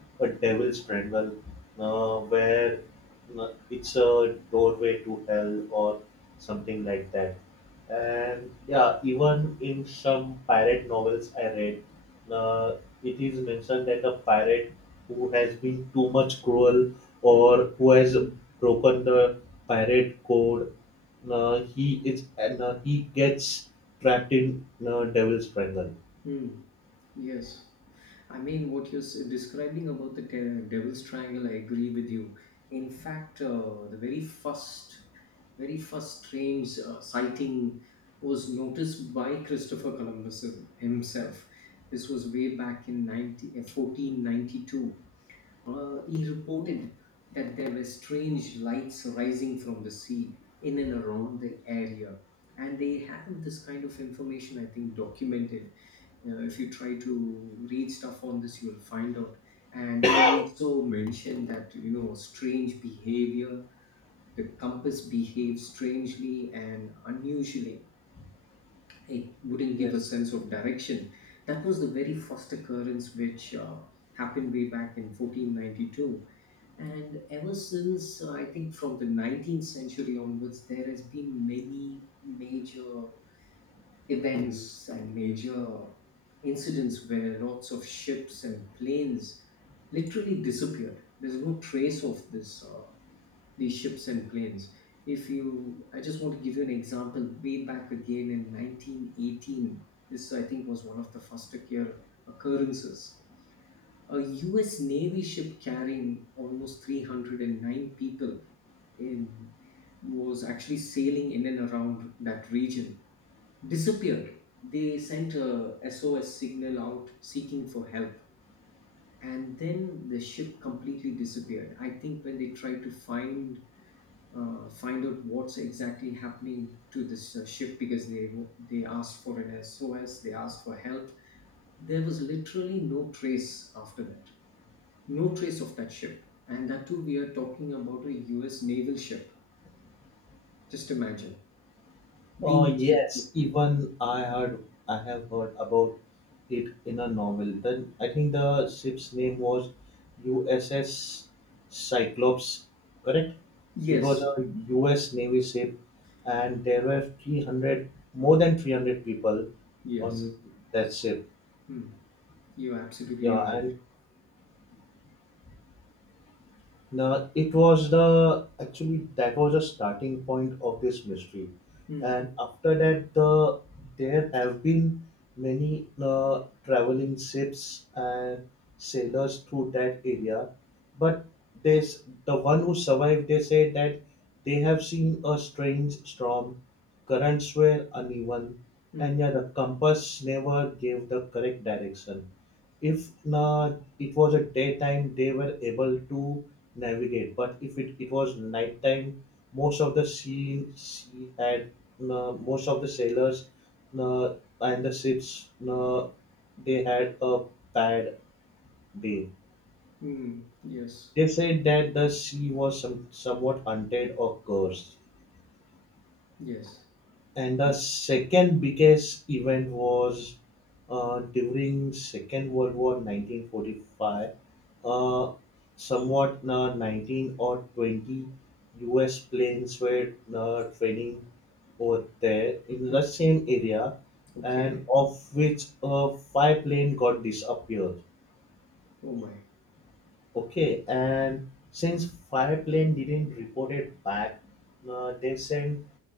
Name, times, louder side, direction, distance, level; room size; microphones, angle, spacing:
voice 1, 0.2-1.3 1.8-2.8 3.3-5.9 6.5-7.3 7.9-11.7 12.3-12.7 13.0-14.6 15.1-16.9 17.2-18.3 18.6-19.3 19.7-20.7 21.2-23.6 24.0-24.5 24.8-25.9 60.0-60.4 69.8-69.9 142.4-144.6 144.9-145.9 146.5-149.7 150.2-151.2 151.7-152.6 153.0-153.2 154.0-155.7 156.2-157.8 158.1-159.4 160.0-160.3 160.7-161.1 163.2-163.7 166.9-168.4 168.8-171.5 172.0-173.5 174.0-174.9 175.4-176.4 176.7-178.4 178.8-180.4 181.0-181.1 181.6-182.0 182.3-183.9 184.5-186.5 187.1-188.5 189.0-192.2 192.8-193.0 193.2-193.7 194.0-196.4 196.8-197.5 197.8-197.9 198.1-199.1 199.5-201.6 202.0-203.4 203.9-204.3 204.6-206.0 206.7-207.4 207.7-208.1 209.0-209.2 211.2-214.8 217.4-220.3 220.9-223.7 224.0-224.3 224.8-225.3 225.8-228.3 228.8-231.2 231.8-233.9 234.4-235.1 235.3-235.5 235.8-236.1 236.3-237.9 240.3-241.4 241.7-242.0 242.3-244.3 244.8-245.8, left 2 dB, 15° left, 2.2 m, -26 dB
voice 2, 26.2-26.6 27.1-27.7 28.0-35.2 35.6-37.9 38.2-45.0 45.3-46.9 47.3-50.3 50.6-52.2 52.6-59.3 59.7-63.9 64.4-67.9 68.9-73.9 74.1-76.2 76.8-83.1 84.1-85.9 86.4-89.5 89.9-92.9 93.6-99.8 100.1-102.0 102.3-103.2 104.1-108.4 109.0-109.5 110.0-113.0 113.6-118.2 119.2-123.6 124.3-131.4 131.8-134.2 135.1-139.3 140.7-141.4 142.4-143.0 153.8-154.2 159.8-160.3 161.7-162.0 162.6-163.6 171.9-172.2 188.9-189.2 210.0-211.1 216.4-216.8 217.6-217.7 232.9-233.0 234.4-234.8 239.0-239.4, left 5 dB, 50° left, 3.0 m, -33 dB
11.5 x 5.4 x 4.1 m
cardioid pair, 175°, 38 cm